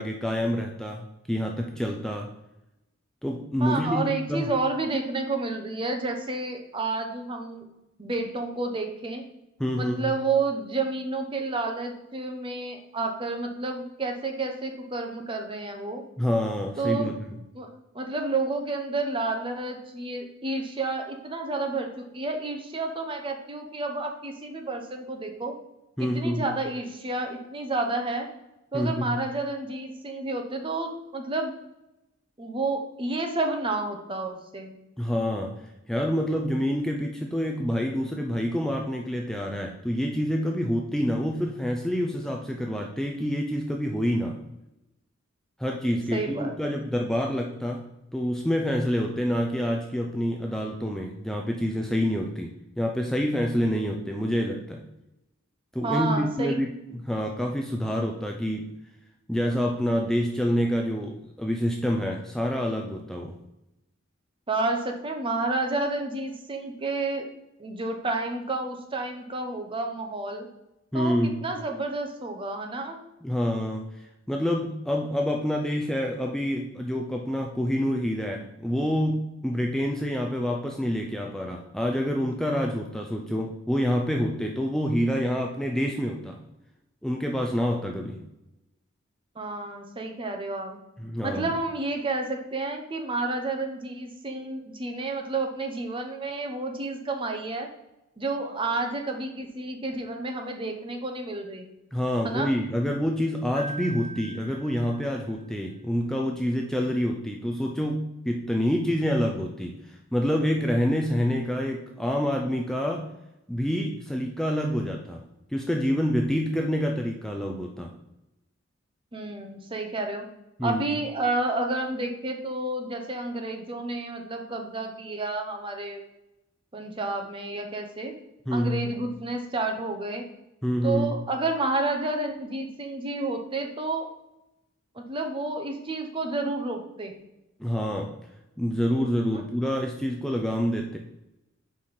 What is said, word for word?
आगे कायम रहता, कि यहाँ तक चलता। तो हाँ, मुझे और नहीं एक लगता। चीज और भी देखने को मिल रही है, जैसे आज हम बेटों को देखें, हम्म हम्म मतलब वो जमीनों के लालच में आकर मतलब कैसे कैसे कुकर्म कर रहे हैं वो। हाँ सही तो बात है। म- मतलब लोगों के अंदर लालच, ये ईर्ष्या इतना ज्यादा भर चुकी है। ईर्ष्या तो मैं कहती हूँ कि अब आप किसी भी पर्सन को देखो, हम्म इतनी हम्म ज्यादा ईर्ष्या इतनी ज्यादा है। तो हम्म अगर हम्म। महाराजा रंजीत सिंह जी होते तो मतलब वो ये सब ना होता उससे। हाँ यार, मतलब जमीन के पीछे तो एक भाई दूसरे भाई को मारने के लिए तैयार है, तो ये चीजें कभी होती ना, वो फिर फैसले ही उस हिसाब से करवाते कि ये चीज कभी हो ही ना। हर चीज के सही कि बात। उनका जब दरबार लगता तो उसमें फैसले होते, ना कि आज की अपनी अदालतों में जहाँ पे चीजें सही नहीं होती, जहाँ पे सही फैसले नहीं होते, मुझे लगता है। तो इन हाँ चीजों में सही। भी हाँ काफी सुधार होता कि जैसा अपना देश चलने का जो अभी सिस्टम है सारा अलग होता वो। यार सच में महाराजा रंजीत सिंह के जो टाइम का उस टाइम का होगा माहौल, तो वो हम्म। कितना जबरदस्त होगा, है ना। हाँ मतलब अब अब अपना देश है अभी, जो अपना कोहिनूर हीरा है वो ब्रिटेन से यहाँ पे वापस नहीं लेके आ पा रहा। आज अगर उनका राज होता, सोचो वो यहाँ पे होते तो वो हीरा यहाँ अपने देश में होता, उनके पास ना होता कभी। हाँ सही कह रहे हो आप। मतलब हाँ। हम ये कह सकते हैं कि महाराजा रंजीत सिंह जी ने मतलब अपने जीवन में वो चीज कमाई है जो आज कभी किसी के जीवन में हमें देखने को नहीं मिल रही, हाँ है ना। वही, अगर वो चीज आज भी होती, अगर वो यहाँ पे आज होते, उनका वो चीजें चल रही होती, तो सोचो कितनी चीजें अलग होती। मतलब एक रहने सहने का, एक आम आदमी का भी सलीका अलग हो जाता, कि उसका जीवन व्यतीत करने का तरीका अलग होता। हम्म सही कह रहे हो। अभी हम्म अ, अगर हम देखें तो जैसे अंग्रेजों ने मतलब कब्जा किया हमारे पंजाब में, या कैसे हम्म अंग्रेज हम्म घुसने स्टार्ट हो गए, हम्म तो हम्म। अगर महाराजा रंजीत सिंह जी होते तो मतलब वो इस चीज को जरूर रोकते। हाँ जरूर जरूर, पूरा इस चीज को लगाम देते।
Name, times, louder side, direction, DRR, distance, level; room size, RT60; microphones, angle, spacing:
voice 1, 0.0-2.3 3.2-4.5 9.6-10.1 16.2-17.4 26.0-26.4 28.7-29.2 35.0-44.4 45.6-47.9 48.1-54.8 55.7-58.7 59.3-63.4 70.9-71.4 73.2-86.4 87.0-88.3 91.0-91.5 101.9-113.1 113.5-115.2 115.5-117.9 120.6-120.8 128.5-129.0 130.6-131.2 137.6-138.1 138.6-141.0, equal, 5° left, 1 dB, 0.4 m, -27 dB
voice 2, 3.6-7.6 8.0-9.2 9.8-16.0 16.8-17.1 17.5-17.7 17.9-25.6 26.0-28.3 28.7-31.5 32.4-34.7 46.1-46.7 55.8-56.6 64.5-67.3 67.6-70.5 70.9-73.0 89.4-90.8 91.2-97.7 98.2-101.7 102.2-102.5 119.1-120.3 120.6-126.0 126.7-128.1 128.5-130.2 130.8-134.1 134.9-137.1 139.3-139.4, right 3 dB, 25° right, 4 dB, 0.9 m, -30 dB
Piano, 103.6-105.6, right 3 dB, 25° left, 1.6 m, -41 dB
5.5 x 4.8 x 4.1 m, 0.91 s
head